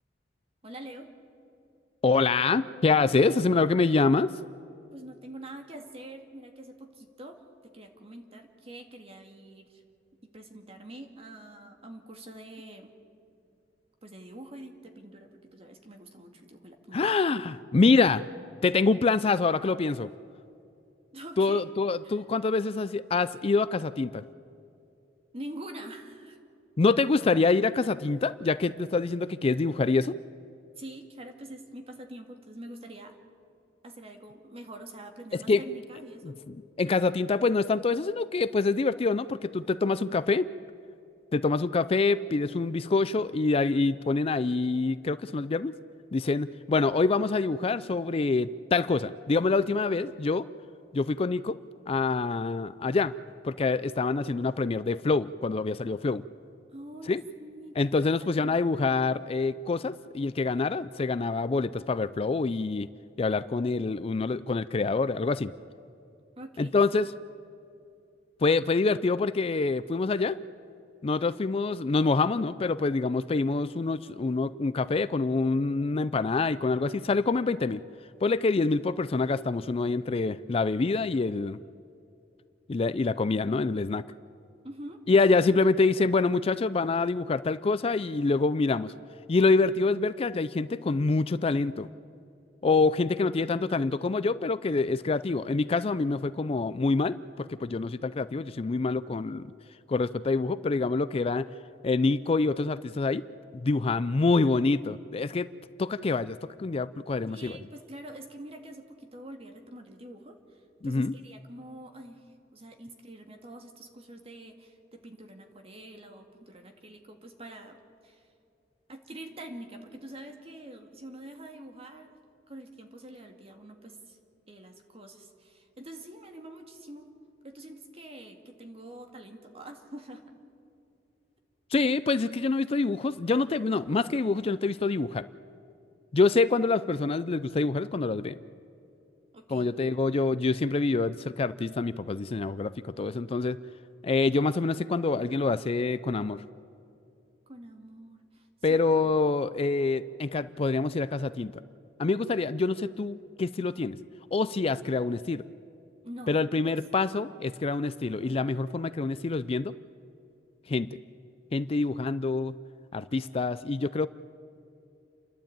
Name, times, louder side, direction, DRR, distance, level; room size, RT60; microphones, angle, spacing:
voice 1, 0.6-1.1 4.9-9.8 10.2-12.9 14.0-17.0 21.1-21.6 22.0-22.2 25.3-26.4 30.8-33.2 33.8-36.4 56.7-58.6 66.4-66.8 84.6-85.0 107.3-118.3 118.9-122.2 122.5-124.2 124.5-127.1 127.4-130.3 139.3-139.7 147.5-148.8 149.0-149.1 156.0-156.7, right 1 dB, 35° right, 4 dB, 2.1 m, -45 dB
voice 2, 2.0-4.3 16.9-18.2 18.6-20.1 21.4-24.2 26.8-30.2 35.3-35.6 36.5-40.5 41.3-45.7 46.1-50.5 50.9-51.6 51.9-53.1 53.4-56.2 57.1-57.2 57.8-62.9 63.2-65.5 66.6-67.1 68.4-70.4 71.0-77.8 78.2-81.6 82.7-84.0 85.1-88.9 89.3-91.9 92.6-99.5 99.9-101.5 101.8-103.2 103.5-105.5 105.8-107.6 110.8-111.1 131.7-135.3 136.1-138.4 139.5-143.6 144.0-146.4 148.6-151.5 152.0-154.0 154.3-155.4 156.3-159.7 160.7-160.9 161.5-162.6 162.9-164.1, left 3 dB, 35° left, 15 dB, 0.4 m, -26 dB
29.5 x 12.0 x 8.8 m, 2.6 s
head